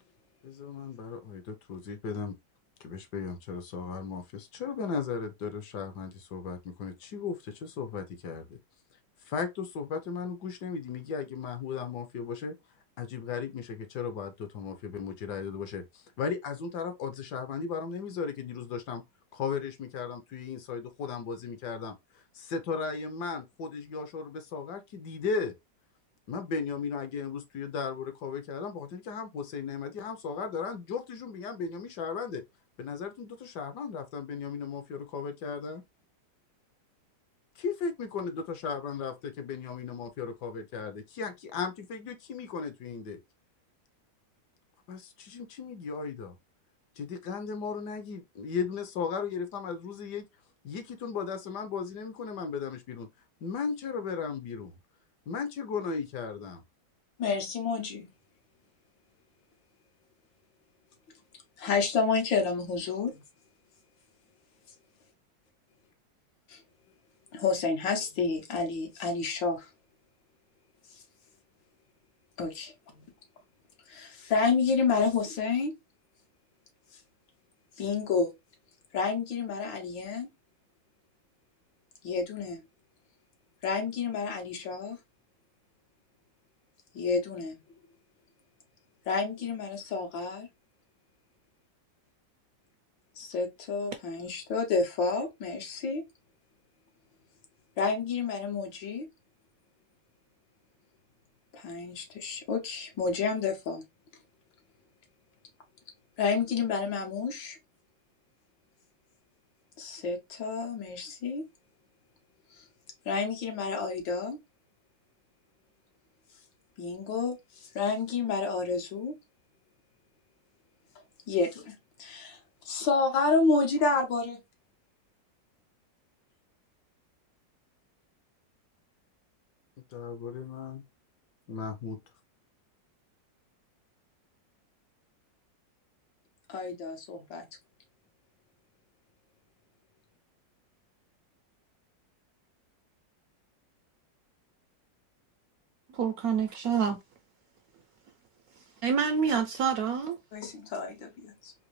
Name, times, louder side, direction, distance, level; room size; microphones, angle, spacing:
voice 1, 0.4-2.3 2.8-8.6 9.3-12.6 13.0-19.0 19.3-21.9 22.3-25.5 26.3-32.4 32.8-35.8 37.6-43.2 44.9-46.4 47.0-50.2 50.6-53.1 53.4-54.7 55.3-56.6 129.9-130.8 131.5-132.0, left 5 dB, 70° left, 1.3 m, -36 dB
voice 2, 57.2-58.1 61.6-63.2 66.5-66.6 67.3-69.7 72.4-72.7 73.9-75.7 77.8-78.3 78.9-80.3 82.0-82.6 83.6-85.0 86.9-87.6 89.1-90.5 93.2-96.0 97.8-99.1 101.5-103.8 106.2-107.6 109.8-111.4 112.6-112.7 113.1-114.4 116.8-119.2 121.3-122.4 122.7-124.4 136.5-137.5 150.3-151.5, left 4 dB, 85° left, 1.8 m, -29 dB
voice 3, 145.9-147.0 148.8-150.2, right 6 dB, 70° right, 0.9 m, -27 dB
3.9 x 2.6 x 3.0 m
omnidirectional pair, 2.0 m